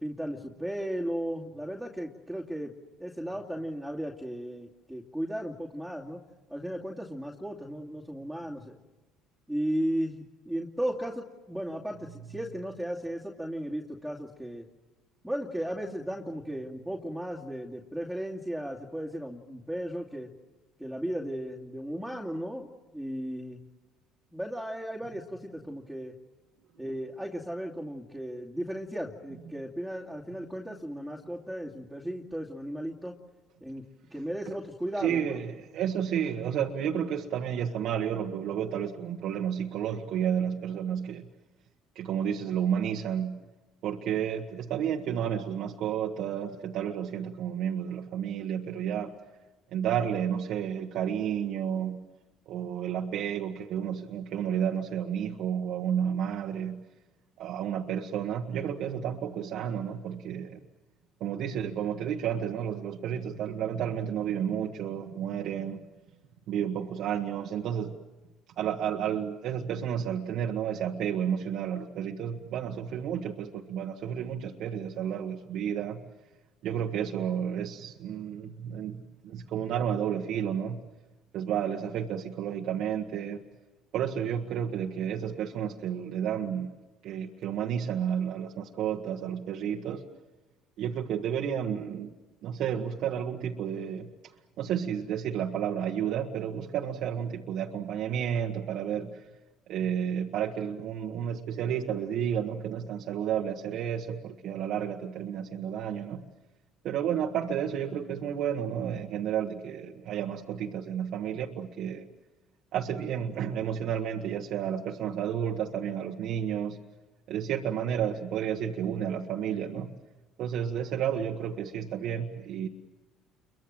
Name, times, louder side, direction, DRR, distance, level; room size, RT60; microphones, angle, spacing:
voice 1, 0.0-2.7 3.0-6.2 6.5-8.8 9.5-12.0 12.3-14.7 15.2-20.3 20.8-22.7 22.9-23.6 24.3-26.1 26.8-33.2 33.6-33.8 34.1-35.4, equal, ahead, -4 dB, 2.6 m, -35 dB
voice 2, 35.0-41.3 41.9-43.4 43.8-49.1 49.7-52.0 52.5-56.8 57.4-60.6 61.2-65.8 66.5-68.0 68.6-76.0 76.6-80.8 81.3-83.4 83.9-86.7 87.0-90.0 90.8-92.1 92.4-94.1 94.6-99.2 99.7-106.2 106.8-112.1 112.7-116.8 117.3-119.9 120.4-122.7, right 9 dB, 65° right, 0 dB, 1.5 m, -31 dB
29.0 x 23.5 x 7.7 m, 1.2 s
supercardioid pair, 75°, 0 cm